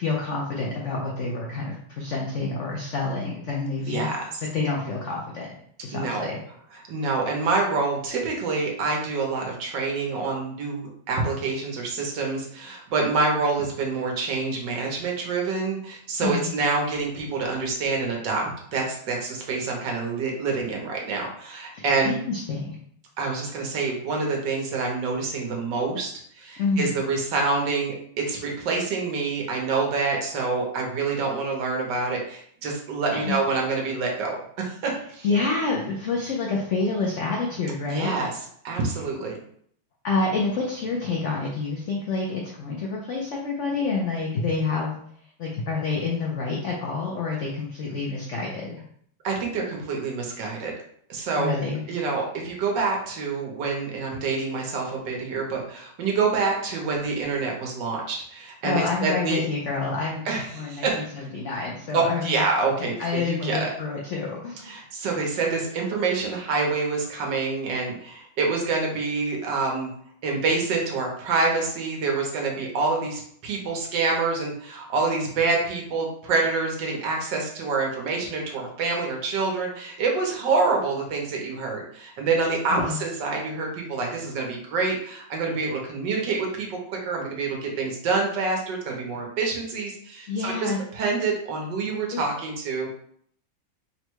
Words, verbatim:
feel confident about what they were kind of presenting or selling, then maybe but Yes. they don't feel confident, it sounds No. like. No, in my role, typically, I do a lot of training on new applications or systems, but my role has been more change management driven, so it's Mhm. now getting people to understand and adopt. That's that's the space I'm kinda li living in right now, and Interesting. I was just gonna say, one of the things that I'm noticing the most is Mhm. the resounding, "It's replacing me, I know that, so I really don't wanna learn about it. Just let me know when I'm gonna be let go." Yeah, especially like a fatalist attitude, right? Yes, absolutely. Uh, and what's your take on it? Do you think, like, it's going to replace everybody and, like, they have like, are they in the right at all, or are they completely misguided? I think they're completely misguided. So, Really? you know, if you go back to when and I'm dating myself a bit here, but when you go back to when the internet was launched and Oh, they I'm said right the with you, girl. I'm born nineteen seventy-nine, so Oh, I'm yeah, okay, I so you get lived it. through it too. So they said this information highway was coming and it was gonna be, um, invasive to our privacy. There was gonna be all of these people scammers and all of these bad people, predators getting access to our information or to our family or children. It was horrible, the things that you heard. And then on the Yeah. opposite side, you heard people like, "This is gonna be great. I'm gonna be able to communicate with people quicker. I'm gonna be able to get things done faster. It's gonna be more efficiencies." So it just Yeah. depended on who you were It talking to.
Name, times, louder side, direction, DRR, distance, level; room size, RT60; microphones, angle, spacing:
voice 1, 0.0-4.1 4.5-5.5 5.8-6.4 16.2-16.5 21.7-22.8 26.6-26.9 33.1-33.4 35.2-38.2 40.0-45.0 45.4-48.8 51.4-51.9 58.6-60.2 60.5-62.4 62.8-64.7 82.7-83.0 90.3-90.8 92.1-92.2, left 4 dB, 85° left, -2 dB, 0.6 m, -28 dB
voice 2, 5.9-6.3 6.9-18.4 18.7-22.1 23.2-26.1 26.4-35.3 37.9-38.3 38.6-39.4 49.2-50.7 51.1-51.6 51.9-59.4 60.2-61.0 61.9-63.7 64.6-69.9 70.2-92.9, right 4 dB, 70° right, 0 dB, 1.5 m, -27 dB
3.9 x 2.2 x 4.5 m, 0.65 s
omnidirectional pair, 2.1 m